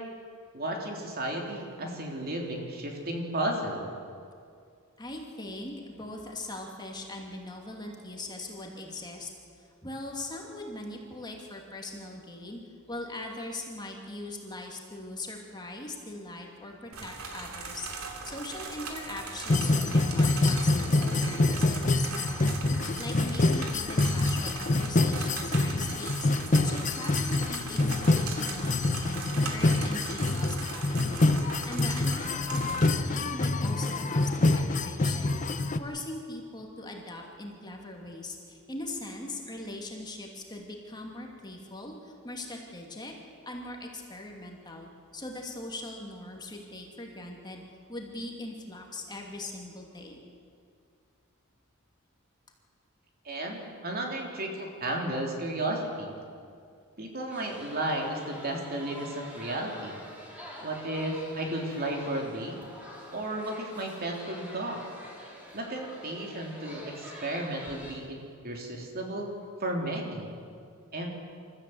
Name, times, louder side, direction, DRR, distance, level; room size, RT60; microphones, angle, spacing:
voice 1, 0.5-3.9 53.3-56.1 57.0-60.0 60.6-62.6 63.1-64.8 65.5-69.3 69.6-70.3 70.9-71.1, right 1 dB, 45° right, 1 dB, 3.4 m, -33 dB
voice 2, 5.0-9.3 9.6-12.6 12.9-22.6 23.0-29.2 29.5-35.4 35.8-43.1 43.4-47.6 47.9-50.2, left 2 dB, 20° left, 1 dB, 2.6 m, -41 dB
sound 1, 16.9-32.9, right 4 dB, 80° right, 2.7 m, -40 dB
sound 2, 19.5-35.8, left 2 dB, 35° left, 0.8 m, -26 dB
sound 3, 57.3-67.9, equal, 5° right, 4.2 m, -46 dB
28.0 x 14.0 x 8.0 m, 2.3 s
head